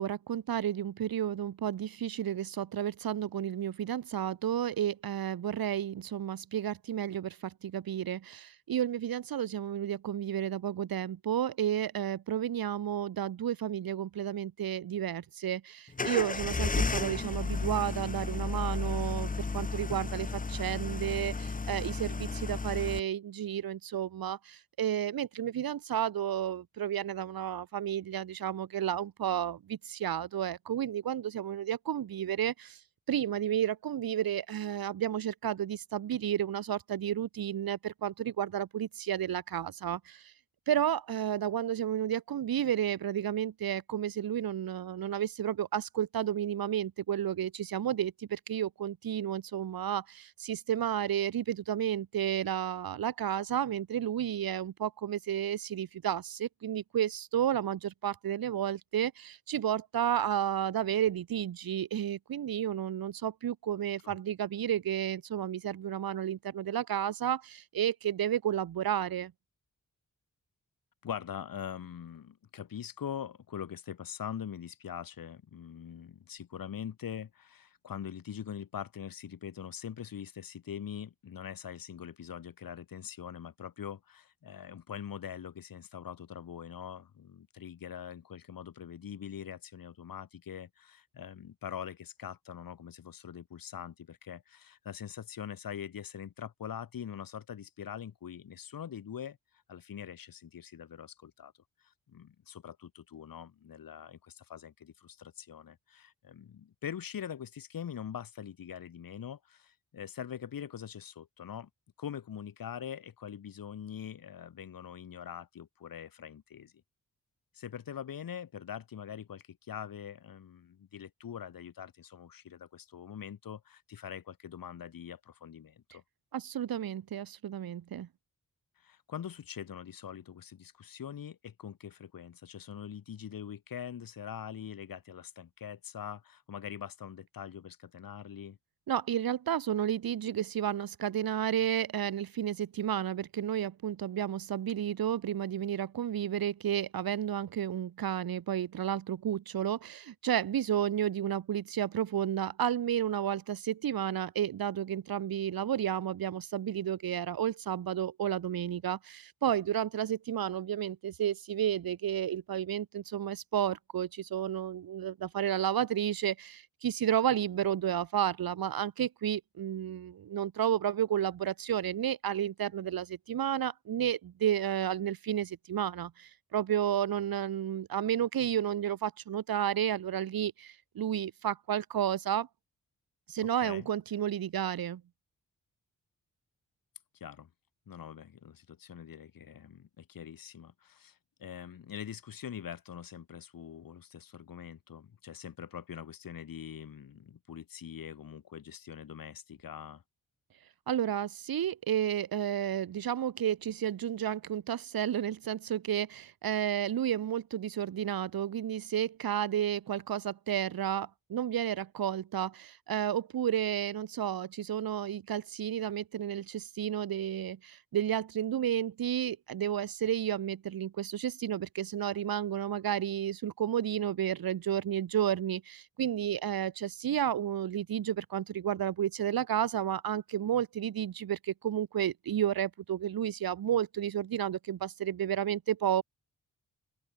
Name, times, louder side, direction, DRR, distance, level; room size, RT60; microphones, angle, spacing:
voice 1, 0.0-32.8 33.1-40.3 40.7-69.3 126.3-128.1 138.9-182.5 183.3-185.0 200.9-236.0, right 10 dB, 90° right, 1.4 m, -32 dB
sound 1, 16.0-23.0, left 4 dB, 25° left, 1.3 m, -33 dB
voice 2, 71.0-101.5 101.8-111.7 112.0-116.7 117.5-126.0 128.8-138.6 183.6-183.9 187.1-187.5 187.9-200.0, left 8 dB, 75° left, 2.9 m, -43 dB
open air
wide cardioid pair, 165°, 34 cm